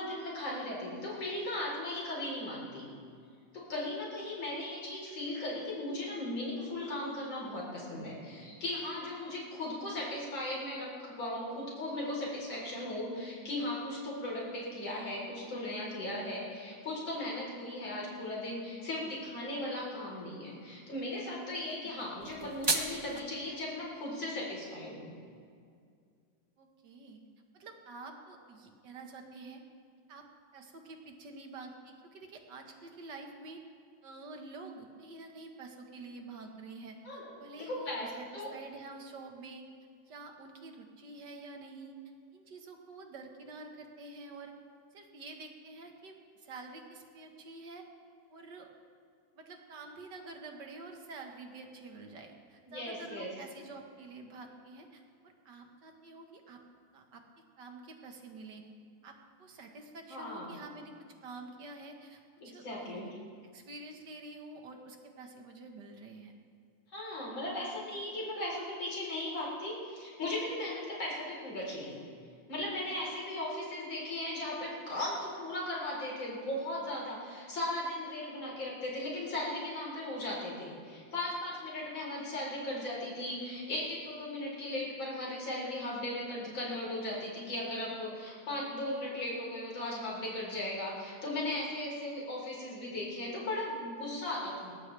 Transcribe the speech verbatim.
दिन मैं खाली रहती थी, तो मेरी ना आत्मा ही कभी नहीं मानती। तो कहीं न कहीं मैंने ये चीज़ फ़ील करी कि मुझे ना मीनिंगफुल काम करना बहुत पसंद है, कि हाँ, जो मुझे खुद को सैटिस्फाइड मैं रख पाऊँ, खुद को मेरे को सैटिस्फैक्शन हो कि हाँ, कुछ तो प्रोडक्टिव किया है, कुछ तो नया किया है, कुछ तो मेहनत हुई है आज पूरा दिन, सिर्फ़ दिखाने वाला काम नहीं है। तो मेरे साथ तो ये है कि हाँ, मुझे प्रमोशन भी तभी चाहिए जब मैं खुद से सैटिस्फाइड हूँ। ओके, मतलब आप ये कहना चाहते हैं कि आप पैसों के पीछे नहीं भागती, क्योंकि देखिए आजकल की लाइफ में अ, लोग कहीं ना कहीं पैसों के लिए भाग रहे हैं। हाँ, भले ही देखो वो पैसे तो सेटिस्फाइड है उस जॉब में, या उनकी रुचि है या नहीं, इन चीज़ों को वो दरकिनार करते हैं और सिर्फ ये देखते हैं कि सैलरी किस में अच्छी है, और मतलब काम भी ना करना पड़े और सैलरी भी अच्छी मिल जाए। यस, ज़्यादातर लोग यस। ऐसी जॉब के लिए भागते हैं, और आप चाहते हो कि आपको का आपके काम के पैसे मिलें। आपको सैटिस्फैक्शन हो कि हाँ, हाँ, मैंने कुछ काम किया है, कुछ अ, एग्ज़ैक्टली। एक्सपीरियंस ले रही हूँ और उसके पैसे मुझे मिल रहे हैं। हाँ, मतलब ऐसा नहीं है कि मैं पैसों के पीछे नहीं भागती, मुझे मेरी मेहनत का पैसा भी पूरा चाहिए। मतलब मैंने ऐसे भी ऑफ़िसेज़ देखे हैं जहाँ पे काम तो पूरा करवाते थे, बहुत ज़्यादा, सारा दिन रेल बना के रखते थे, लेकिन सैलरी के नाम पे रो जाते थे। पाँच पाँच मिनट में हमारी सैलरी कट जाती थी, एक एक दो दो मिनट की लेट पर हमारी सैलरी हाफ डे में कट कन्वर्ट हो जाती थी कि अगर आप पाँच दो मिनट लेट हो गए हो तो आज हाफ डे कट जाएगा। तो मैंने ऐसे-ऐसे ऑफ़िसेज़ भी देखे हैं, तो बड़ा गुस्सा आता था।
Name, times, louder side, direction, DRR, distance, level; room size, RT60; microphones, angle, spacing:
voice 1, 0.0-2.9 3.5-25.1 37.0-37.3 37.5-38.5 52.7-53.3 60.1-60.6 62.4-63.1 66.9-72.0 72.5-94.8, left 1 dB, 75° left, -4 dB, 4.9 m, -37 dB
Ruler Snapping, 22.2-23.2, right 2 dB, 25° right, 0.5 m, -32 dB
voice 2, 26.6-27.2 27.5-29.6 30.1-30.3 30.5-33.6 34.0-39.6 40.0-42.0 42.3-44.5 44.9-47.9 48.3-48.7 49.3-56.6 56.9-57.2 57.6-58.7 59.0-60.9 61.2-63.1 63.5-66.3 67.9-68.0, right 3 dB, 60° right, 3 dB, 2.1 m, -48 dB
22.0 x 18.0 x 3.4 m, 2.2 s
omnidirectional pair, 2.1 m